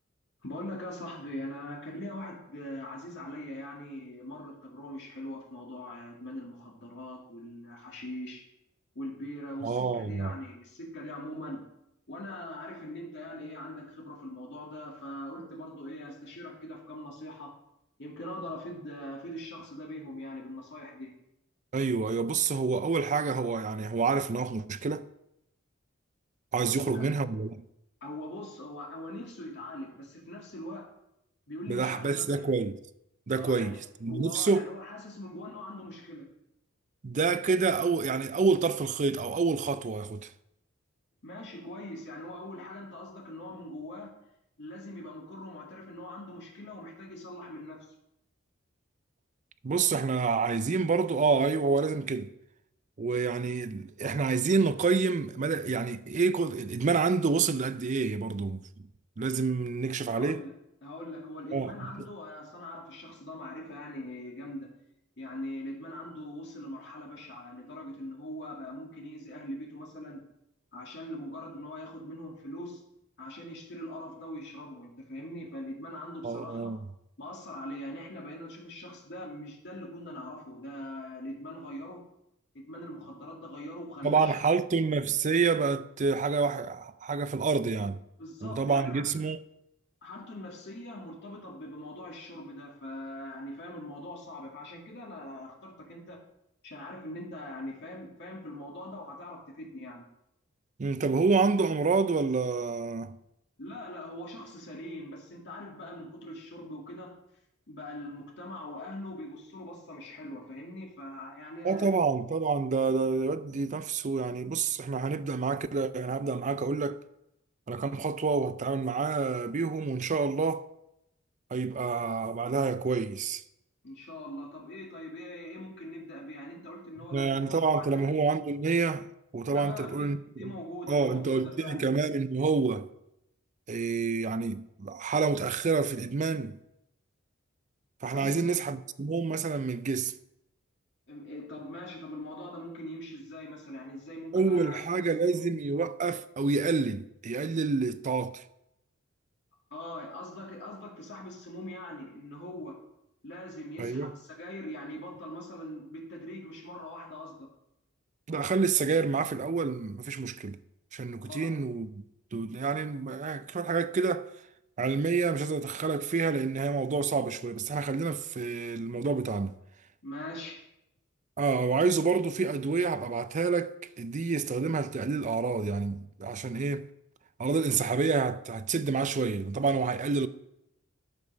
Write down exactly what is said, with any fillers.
بقول لك يا صاحبي، انا كان ليا واحد آه، عزيز عليا، يعني مر بتجربه مش حلوه في موضوع ادمان المخدرات والحشيش والبيره والسكه دي، اه يعني السكه دي عموما. وانا عارف ان انت يعني ايه عندك خبره في الموضوع ده، فقلت برضو ايه استشيرك كده في كام نصيحه، يمكن اقدر افيد افيد الشخص ده بيهم يعني بالنصايح دي. ايوه ايوه، بص، هو اول حاجه هو يعني هو عارف ان هو في مشكله، عايز يخرج منها ولا لا؟ هو بص، هو هو نفسه يتعالج، بس في نفس الوقت بيقول لي ده لا بس ده انا. كويس. ده اه يعني كويس اه يعني نفسه. هو حاسس من جوه انه عنده مشكله. ده كده او يعني اول طرف الخيط او اول خطوه ياخدها. ماشي كويس، يعني هو اول حاجه انت قصدك ان هو من جواه لازم يبقى مقر ومعترف ان هو عنده مشكله ومحتاج يصلح من نفسه. بص، احنا عايزين برضو اه ايوه هو لازم كده. ويعني احنا عايزين نقيم مدى يعني ايه كل- الادمان عنده وصل لقد ايه برضو. لازم نكشف هقول عليه. لك هقول لك هو الادمان اه عنده، اصل انا اعرف الشخص ده معرفه يعني جامده. يعني الادمان عنده وصل لمرحله بشعه لدرجه ان هو بقى ممكن يأذي اهل بيته مثلا، عشان لمجرد ان هو ياخد منهم فلوس عشان يشتري القرف ده ويشربه، انت فاهمني؟ فالادمان عنده اه اه بصراحه مأثر عليه. يعني احنا بقينا نشوف الشخص ده مش ده اللي كنا نعرفه، ده الادمان غيره. ادمان المخدرات ده غيره وخلاه طبعا شخص. حالته النفسية بقت حاجة واحد، حاجة في الأرض يعني. بالظبط، وطبعا يعني حتى جسمه. حالته النفسيه مرتبطه ب- بموضوع الشرب ده، فيعني فاهم الموضوع صعب، فعشان كده انا اخترتك انت، عشان عارف ان انت يعني فاهم فاهم في الموضوع ده وهتعرف تفيدني يعني. مم، طب هو عنده أمراض ولا؟ لا لا، هو شخص سليم، بس انت عارف بقى من كتر الشرب وكده بقى المجتمع واهله بيبصوا له بصه مش حلوه، فاهمني؟ اه فيعني طبعا طبعا، ده ده يودي نفسه يعني. بص، احنا هنبدأ معاه كده يعني، هبدأ معاك أقول لك على كام خطوة وهتتعامل معاه بيهم، وإن شاء الله هيبقى بعدها كويس. ان شاء الله. طب ايه طيب ايه ايه ممكن نبدا بيه؟ يعني انت قلت ان هو يعني بيبص له طبعا على طالما هو عنده النية، وطبعا انت لا، بتقول دي دي إن- موجوده دي اه انت موجوده قلت لي فعلا. كمان ان هو إيه يعني حالة متأخرة في الإدمان. فاحنا عايزين ايوه. نسحب السموم مثلا من الجسم. ام- إيه، طب ماشي، طب الموضوع ده ممكن يمشي ازاي مثلا؟ يعني ازاي ممكن اول أ... حاجه لازم يوقف او يقلل يقلل التعاطي. اه قصدك قصدك في سحب السموم، يعني ان هو لازم يسحب ايوه. السجاير، يعني يبطل مثلا بالتدريج مش مره واحده قصدك؟ لا، اخلي السجاير معاه في الاول، مفيش مشكله، عشان النيكوتين اه و يعني شويه حاجات كده علميه، مش عايز ادخلك فيها لان هي موضوع صعب شويه، بس احنا خلينا في الموضوع بتاعنا. ماشي. اه، وعايزه برضو في ادويه هبقى ابعتها لك دي يستخدمها لتقليل الاعراض، يعني عشان ايه؟ الاعراض الانسحابيه هت- هتسد معاه شويه، طبعا هو هيقلل.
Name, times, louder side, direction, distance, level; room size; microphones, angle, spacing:
voice 1, 0.4-8.5 8.9-11.7 12.1-17.5 18.0-21.1 26.6-27.1 28.0-30.9 31.5-32.5 33.4-33.8 34.1-36.3 41.2-44.1 44.6-47.9 60.1-60.5 60.8-64.8 65.2-70.3 70.7-72.8 73.2-76.8 77.2-82.0 82.5-84.4 88.2-89.3 90.0-96.2 96.6-100.0 103.6-107.2 107.7-111.9 123.8-128.1 129.5-130.1 130.4-131.9 138.1-138.6 141.1-145.5 149.7-152.8 153.2-157.5 161.2-161.5 170.0-170.7, left 1 dB, 60° left, 2.1 m, -42 dB
voice 2, 9.6-10.4 21.7-25.0 26.5-27.6 31.7-32.8 33.3-34.7 37.0-40.3 49.6-52.3 53.0-58.7 59.2-60.4 61.5-61.7 76.2-76.8 84.0-88.0 88.4-89.4 100.8-103.2 111.6-117.0 117.7-120.7 121.5-123.4 127.1-130.5 130.9-132.9 133.7-136.6 138.0-140.1 144.3-148.4 153.8-154.1 158.3-160.6 160.9-162.0 162.3-164.3 164.8-169.6 171.4-176.9 177.4-180.3, right 4 dB, 40° right, 0.5 m, -28 dB
12.0 x 5.3 x 6.1 m
head